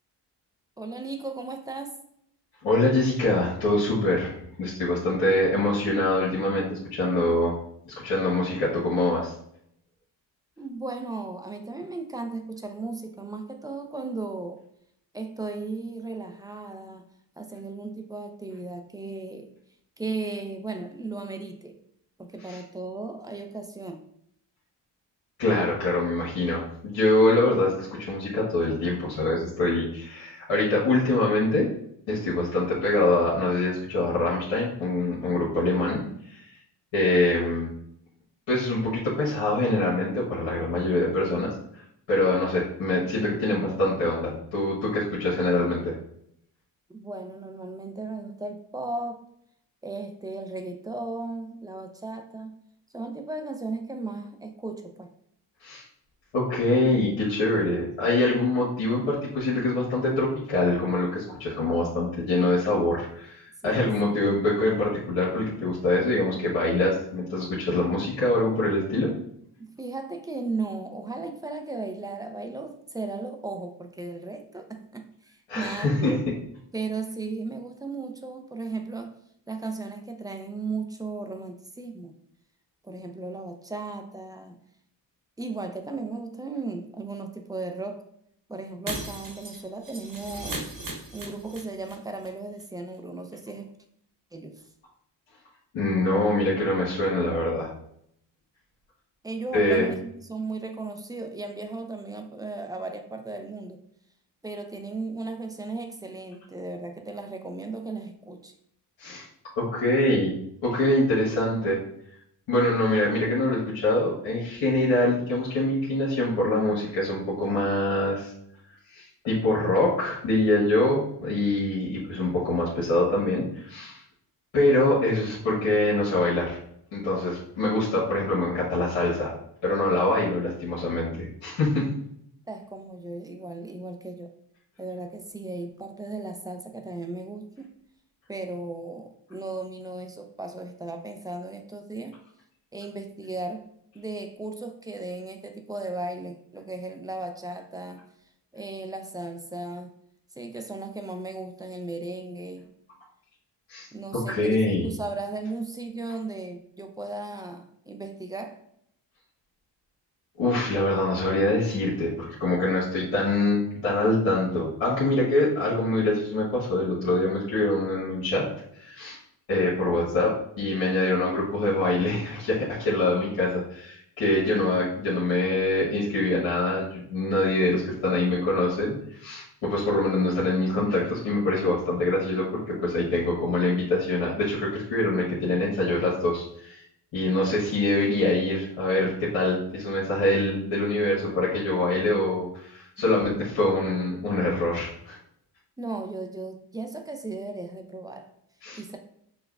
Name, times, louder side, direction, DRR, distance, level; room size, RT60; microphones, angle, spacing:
voice 1, 0.8-2.0 10.6-14.6 15.1-17.1 17.4-19.5 20.0-21.8 22.2-24.0 46.9-49.3 49.8-52.6 52.9-55.1 63.6-63.9 69.6-76.2 76.7-79.2 79.5-82.2 82.8-84.6 85.4-88.1 88.5-90.7 91.1-93.7 94.3-94.6 99.2-103.8 104.4-108.5 132.5-134.3 134.8-137.7 138.3-142.2 142.7-143.7 143.9-148.0 148.5-149.9 150.4-152.7 153.9-158.6 193.0-193.1 195.8-198.3 198.8-199.0, right 3 dB, 10° right, 5 dB, 0.5 m, -36 dB
voice 2, 2.6-4.3 4.6-7.5 7.9-9.3 22.5-22.6 25.4-31.7 32.1-36.0 36.3-36.4 36.9-37.7 38.5-41.5 42.1-45.9 55.6-55.8 56.3-69.1 75.5-76.1 95.7-97.7 99.5-99.9 109.0-109.2 109.6-110.3 110.6-111.8 112.5-118.3 118.9-124.0 124.5-126.6 126.9-129.3 129.6-131.9 153.7-153.9 154.1-154.9 160.4-168.5 168.7-169.2 169.5-186.8 187.1-195.2 198.6-198.8, left 2 dB, 90° left, -7 dB, 1.3 m, -24 dB
Shatter, 88.9-91.9 92.2-92.3 92.6-92.7, right 2 dB, 45° right, 1.3 m, -37 dB
6.2 x 2.2 x 2.3 m, 0.70 s
cardioid pair, 60°, 44 cm